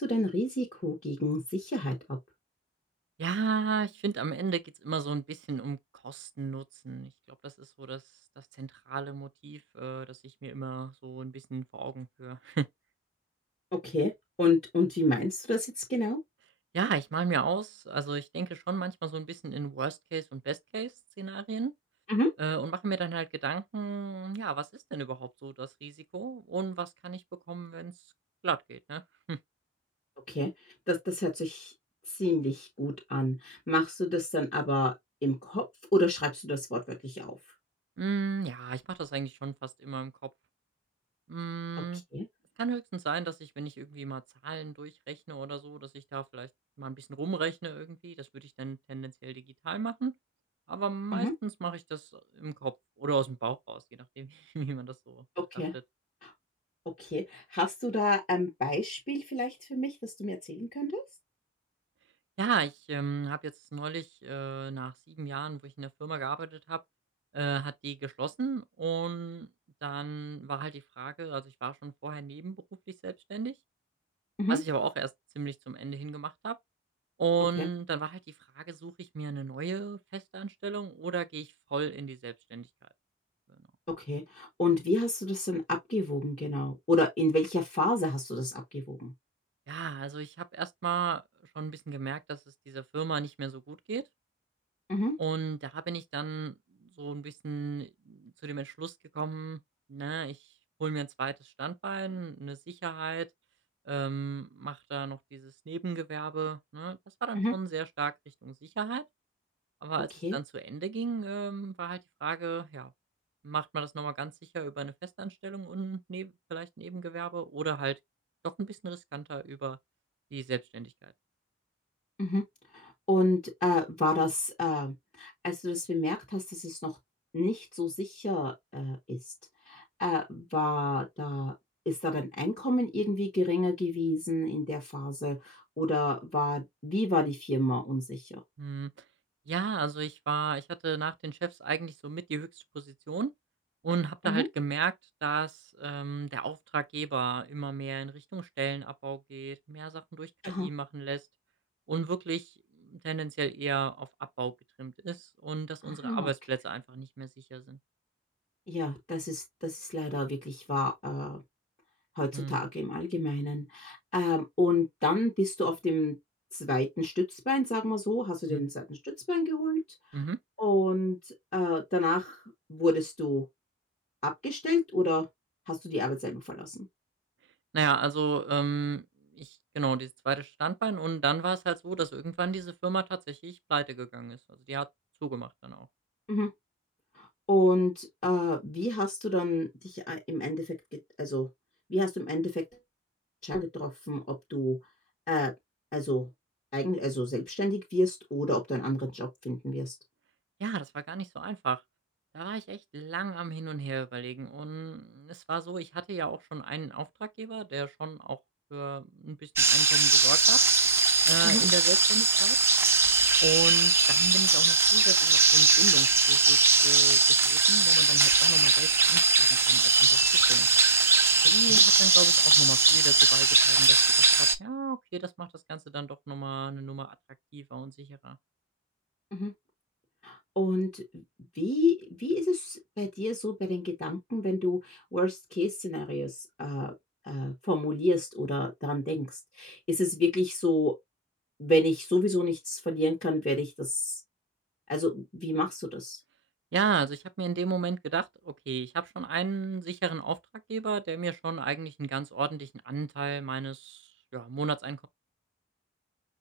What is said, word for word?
du denn Risiko gegen Sicherheit ab? Ja, ich finde, am Ende geht's immer so ein bisschen um Kosten-Nutzen. Ich glaube, das ist so das das zentrale Motiv, äh, das ich mir immer so ein bisschen vor Augen führe. Okay. Und und wie meinst du das jetzt genau? Ja, ich male mir aus also, ich denke schon manchmal so ein bisschen in Worst Case und Best Case Szenarien, Mhm. äh, und mache mir dann halt Gedanken, ja, was ist denn überhaupt so das Risiko und was kann ich bekommen, wenn's glatt geht, ne? Okay. Das das hört sich ziemlich gut an. Machst du das dann aber im Kopf oder schreibst du das wortwörtlich auf? Hm, ja, ich mache das eigentlich schon fast immer im Kopf. Hm, Okay. Es kann höchstens sein, dass ich, wenn ich irgendwie mal Zahlen durchrechne oder so, dass ich da vielleicht mal ein bisschen rumrechne irgendwie. Das würde ich dann tendenziell digital machen. Aber Mhm. meistens mache ich das im Kopf oder aus dem Bauch raus, je nachdem, wie man das so Okay. betrachtet. Okay. Hast du da ein Beispiel vielleicht für mich, das du mir erzählen könntest? Ja, ich, ähm, habe jetzt neulich, äh, nach sieben Jahren, wo ich in der Firma gearbeitet habe, äh, hat die geschlossen und dann war halt die Frage also, ich war schon vorher nebenberuflich selbstständig. Was ich Mhm. aber auch erst ziemlich zum Ende hin gemacht habe. Okay. Und dann war halt die Frage, suche ich mir eine neue Festanstellung oder gehe ich voll in die Selbstständigkeit? Genau. Okay. Und wie hast du das denn abgewogen genau? Oder in welcher Phase hast du das abgewogen? Ja, also ich habe erst mal schon ein bisschen gemerkt, dass es dieser Firma nicht mehr so gut geht. Mhm. Und da bin ich dann so ein bisschen zu dem Entschluss gekommen, ne, ich hole mir ein zweites Standbein, eine Sicherheit, ähm, mache da noch dieses Nebengewerbe, ne? Das war dann Mhm. schon sehr stark Richtung Sicherheit. Aber als es Okay. dann zu Ende ging, ähm, war halt die Frage, ja, macht man das noch mal ganz sicher über eine Festanstellung und neb vielleicht Nebengewerbe oder halt doch ein bisschen riskanter über die Selbstständigkeit? Mhm. Und, äh, war das, äh als du das bemerkt hast, dass es noch nicht so sicher, äh, ist, äh, war da ist da dein Einkommen irgendwie geringer gewesen in der Phase oder war wie war die Firma unsicher? Hm, ja, also ich war ich hatte nach den Chefs eigentlich so mit die höchste Position und habe da Mhm. halt gemerkt, dass, ähm, der Auftraggeber immer mehr in Richtung Stellenabbau geht, mehr Sachen durch K I Aha. machen lässt und wirklich tendenziell eher auf Abbau getrimmt ist und dass unsere Aha, Arbeitsplätze okay. einfach nicht mehr sicher sind. Ja, das ist das ist leider wirklich wahr, äh, Mhm. heutzutage im Allgemeinen. Ähm, und dann bist du auf dem zweiten Stützbein, sagen wir so hast du dir Mhm. den zweiten Stützbein geholt Mhm. und, äh, danach wurdest du abgestellt oder hast du die Arbeit selber verlassen? Na ja, also, ähm, ich genau, dieses zweite Standbein und dann war es halt so, dass irgendwann diese Firma tatsächlich pleite gegangen ist. Also, die hat zugemacht dann auch. Mhm. Und, äh, wie hast du dann dich, äh, im Endeffekt get also, wie hast du im Endeffekt Entscheidung getroffen, ob du, äh, also, eigen also, selbstständig wirst oder ob du einen anderen Job finden wirst? Ja, das war gar nicht so einfach. Da war ich echt lang am Hin und Her überlegen und es war so, ich hatte ja auch schon einen Auftraggeber, der schon auch für ein bisschen Einkommen gesorgt hat, äh, in der Mhm. Selbstständigkeit. Und dann bin ich auch noch zusätzlich auf so 'n Gründungszuschuss, äh, gestoßen, wo man dann halt auch noch mal Geld beantragen kann als Unterstützung. Die hat dann, glaube ich, auch noch mal viel dazu beigetragen, dass ich gedacht habe: „Ja, okay, das macht das Ganze dann doch noch mal 'ne Nummer attraktiver und sicherer.“ Mhm. Und wie wie ist es bei dir so bei den Gedanken, wenn du Worst-Case-Szenarios, äh, äh, formulierst oder daran denkst? Ist es wirklich so: „Wenn ich sowieso nichts verlieren kann, werde ich das“, also, wie machst du das? Ja, also ich habe mir in dem Moment gedacht: „Okay, ich habe schon einen sicheren Auftraggeber, der mir schon eigentlich einen ganz ordentlichen Anteil meines, ja, Monatseinkommens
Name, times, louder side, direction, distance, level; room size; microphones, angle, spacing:
voice 1, 0.0-1.9 13.8-14.1 14.4-16.2 22.1-22.3 30.3-30.5 30.9-31.7 32.2-34.9 35.2-35.6 35.9-37.3 42.1-42.3 51.1-51.3 55.5-55.7 56.2-56.3 57.0-61.0 74.4-74.6 77.6-77.7 84.0-85.6 85.9-89.1 94.9-95.1 107.4-107.5 110.2-110.4 122.2-122.4 122.7-126.9 127.3-129.2 129.7-131.5 131.9-138.4 144.2-144.5 150.4-150.7 155.9-156.3 158.7-161.4 162.2-166.1 166.5-169.8 170.6-172.4 172.7-173.4 174.2-175.2 175.7-176.9 186.3-186.5 187.1-190.7 191.2-191.5 191.9-192.6 193.4-194.8 195.3-195.5 195.9-196.3 196.7-200.0 211.4-211.7 221.7-221.8 229.3-229.5 230.2-231.0 231.5-236.9 237.2-240.9 241.6-244.2 244.9-246.2, left 1 dB, 40° left, 1.1 m, -29 dB
voice 2, 3.2-5.8 6.0-7.1 7.4-8.0 8.6-12.7 16.7-20.9 21.2-21.7 22.4-27.2 27.5-27.9 28.4-29.0 29.3-29.4 38.0-40.1 41.3-42.0 42.6-46.5 46.8-50.1 50.7-52.0 52.4-52.7 53.0-53.8 54.2-55.2 62.4-66.8 67.3-69.5 69.8-72.6 73.0-73.5 74.5-76.6 77.2-78.2 78.6-82.7 89.7-91.2 91.6-92.4 92.7-94.0 95.2-96.5 96.8-99.6 99.9-100.4 100.8-101.3 101.6-103.3 103.9-108.1 108.4-109.0 109.8-112.9 113.4-114.9 115.2-118.0 118.4-119.8 120.3-120.9 138.6-138.9 139.5-142.5 142.7-143.3 143.8-144.9 145.2-151.2 151.9-152.4 152.8-154.1 154.4-154.5 154.8-157.8 162.3-162.7 168.5-168.7 170.1-170.4 177.7-179.1 179.3-184.4 184.7-184.9 185.2-185.9 200.6-201.8 202.3-208.4 208.7-210.6 211.3-212.6 213.4-220.2 220.5-220.7 221.5-224.0 224.4-227.2 227.5-228.4 246.7-250.4 250.7-254.0 254.3-255.1, right 6 dB, 80° right, 0.5 m, -34 dB
sound 1, 209.6-224.5, right 4 dB, 15° right, 0.3 m, -21 dB
5.7 x 2.5 x 2.6 m
head